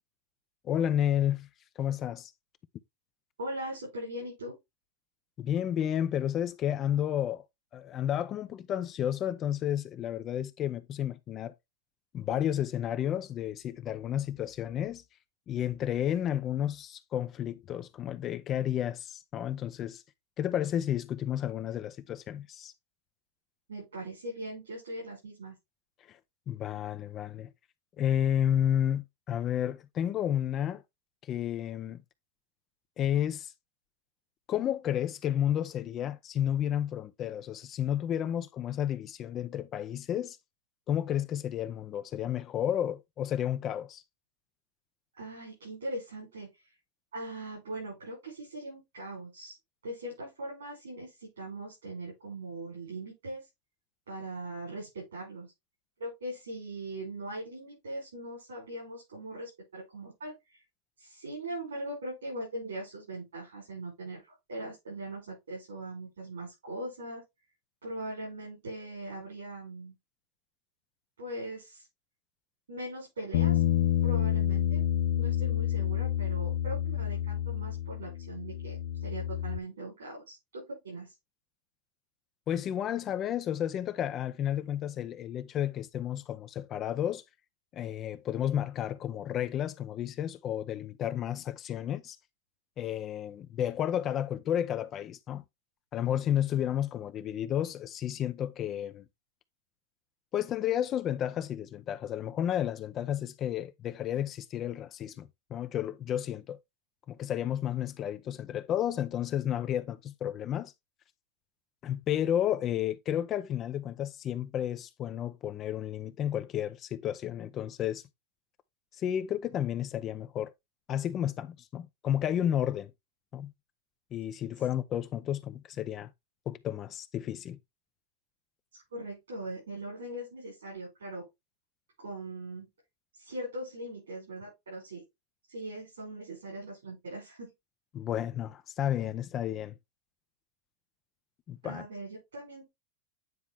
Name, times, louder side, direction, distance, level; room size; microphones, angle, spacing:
voice 1, 0.6-1.5 1.8-2.3 5.4-7.4 7.7-11.5 12.1-15.0 15.5-20.0 20.4-22.7 26.1-26.2 26.5-27.5 28.0-30.8 31.2-32.0 33.0-33.5 34.5-40.4 40.9-44.0 82.5-87.2 87.7-92.2 92.8-95.4 95.9-99.0 100.3-106.6 107.1-110.7 111.8-118.0 119.0-120.5 120.9-122.9 123.3-123.5 124.1-126.1 126.5-127.6 137.9-139.7 141.5-141.9, left 10 dB, 40° left, 0.7 m, -31 dB
voice 2, 3.4-4.6 23.7-25.5 45.2-46.5 47.1-49.5 49.8-53.4 54.1-55.5 56.0-60.3 61.0-64.2 64.5-67.2 67.8-69.9 71.2-71.9 72.7-73.6 74.0-74.8 75.2-78.8 79.0-81.1 128.9-131.2 132.0-132.6 133.2-135.0 135.5-137.5 141.6-142.7, right 1 dB, 85° right, 5.9 m, -40 dB
Bass guitar, 73.3-79.6, left 11 dB, 70° left, 0.8 m, -29 dB
9.5 x 4.1 x 3.4 m
hypercardioid pair, 95°, 0 cm